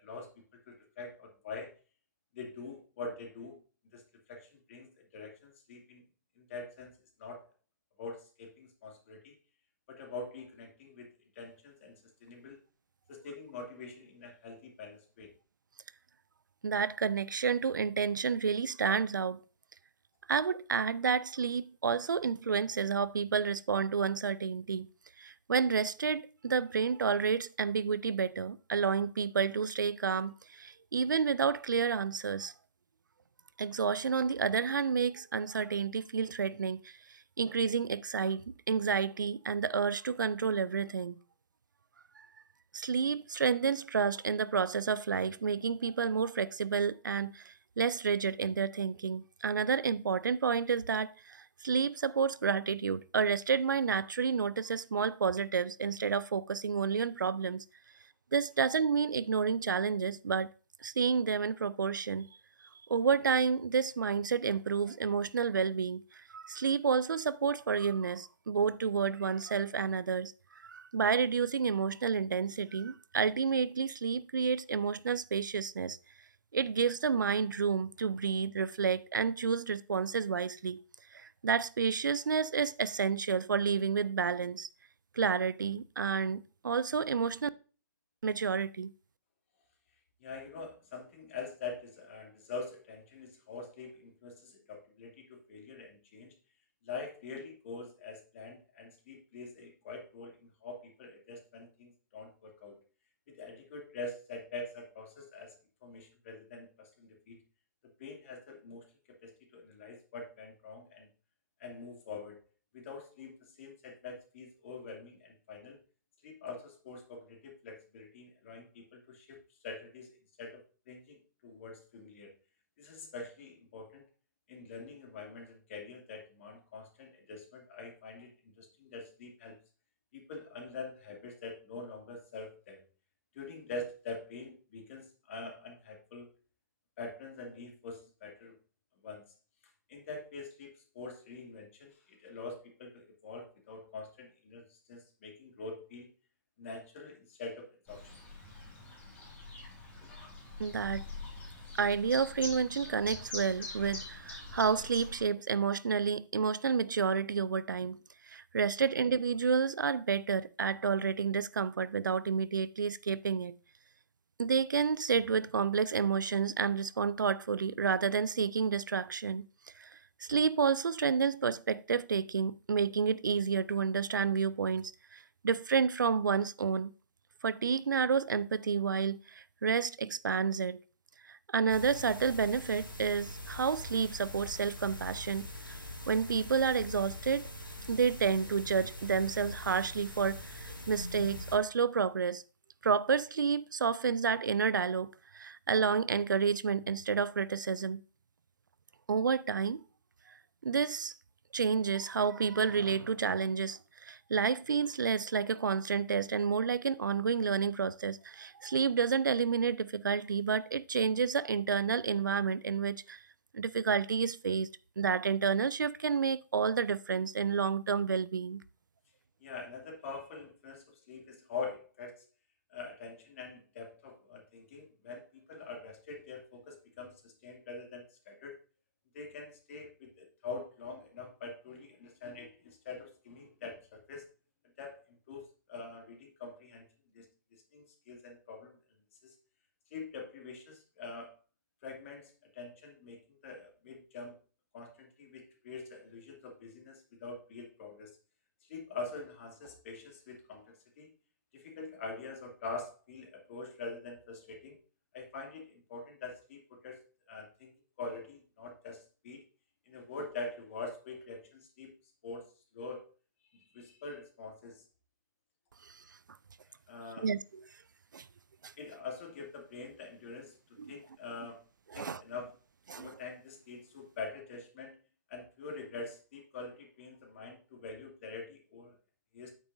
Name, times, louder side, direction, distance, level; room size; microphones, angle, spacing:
voice 1, 0.0-1.7 2.3-3.6 3.9-4.0 4.3-6.0 6.4-7.4 8.0-9.3 9.9-11.1 11.4-12.6 13.1-15.3 90.2-96.3 96.8-102.8 103.4-105.6 105.8-107.4 108.0-108.8 109.2-111.1 111.6-112.4 112.7-115.8 116.2-119.4 119.6-120.6 120.9-122.3 122.8-124.0 124.5-129.6 130.1-132.8 133.3-136.3 137.0-138.6 139.0-139.2 139.9-140.7 140.9-146.1 146.6-148.1 219.4-222.3 222.7-228.5 229.1-234.2 234.8-235.4 235.7-236.9 237.1-237.3 237.7-238.8 239.2-239.4 239.9-241.3 241.8-244.4 244.7-248.1 248.7-250.6 251.0-251.1 251.5-254.8 255.1-259.4 259.9-261.9 262.2-262.4 262.7-263.1 263.5-264.8 266.9-267.3 268.8-270.6 270.9-271.6 271.9-272.5 272.9-275.0 275.3-279.0 279.3-279.5, left 3 dB, 40° left, 2.4 m, -45 dB
voice 2, 16.6-19.4 20.3-24.9 25.2-32.5 33.6-37.0 37.4-41.1 42.2-42.3 42.7-57.6 58.3-60.5 60.8-62.3 62.9-70.3 70.6-76.0 76.5-80.8 81.1-84.7 85.2-87.5 88.2-88.9 150.6-151.1 151.8-158.0 158.3-163.6 164.4-169.5 169.8-169.9 170.2-176.9 177.4-180.8 181.3-185.5 186.1-187.5 187.9-192.4 192.8-198.0 199.1-199.8 200.6-201.1 201.5-213.2 213.5-214.7 215.0-218.6 267.2-267.6 268.1-268.2 268.6-268.7 270.8-270.9 271.9-272.2 272.9-273.1, right 6 dB, 70° right, 0.4 m, -30 dB
Chirp tweet, 147.9-155.3, left 2 dB, 15° left, 4.6 m, -44 dB
sound 1, 181.7-191.6, left 1 dB, 90° left, 1.7 m, -43 dB
8.8 x 8.5 x 2.6 m
figure-of-eight pair, 125°, 11 cm